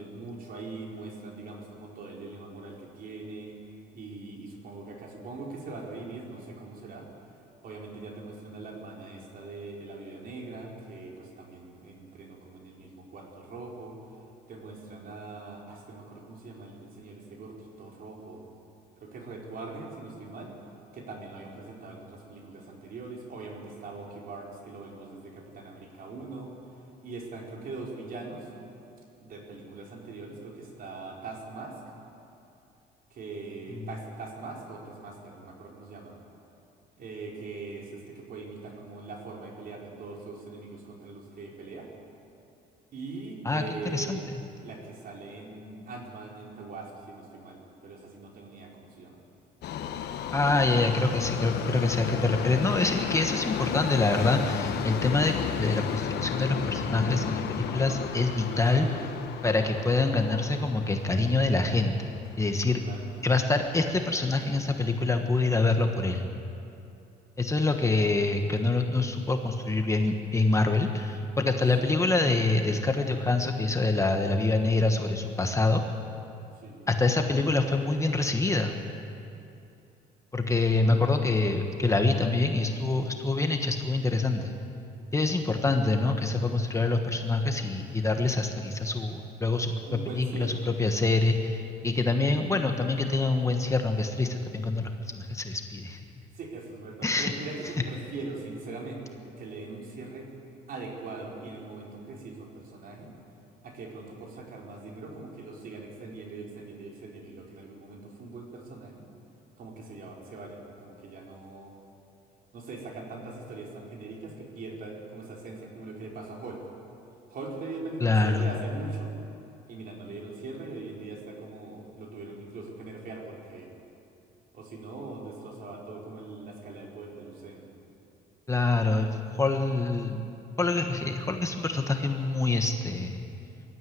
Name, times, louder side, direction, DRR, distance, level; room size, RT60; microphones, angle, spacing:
voice 1, 0.0-3.6 3.9-7.1 7.6-14.0 14.5-18.4 19.0-20.5 20.9-28.5 29.2-31.8 33.1-36.2 37.0-41.9 42.9-44.3 44.6-49.2 58.7-59.1 62.6-63.2 71.7-72.0 76.6-76.9 89.9-90.6 96.3-100.3 100.7-103.1 103.6-109.0 109.6-111.7 112.5-116.7 117.3-119.1 119.7-123.7 124.5-127.7, right 3 dB, 55° right, -1 dB, 4.4 m, -41 dB
voice 2, 43.4-44.2 50.3-58.9 59.4-62.8 63.2-66.3 67.4-75.8 76.9-78.8 80.3-84.5 85.1-96.0 97.0-97.3 118.0-118.5 128.5-130.2 130.6-133.2, left 3 dB, 15° left, 4 dB, 1.3 m, -26 dB
Subway metro underground, 49.6-63.7 64.0-64.1 65.0-65.1 65.4-65.5 66.1-66.2, left 8 dB, 65° left, 1.3 m, -34 dB
22.5 x 13.0 x 9.5 m, 2.8 s
cardioid pair, 125°, 18 cm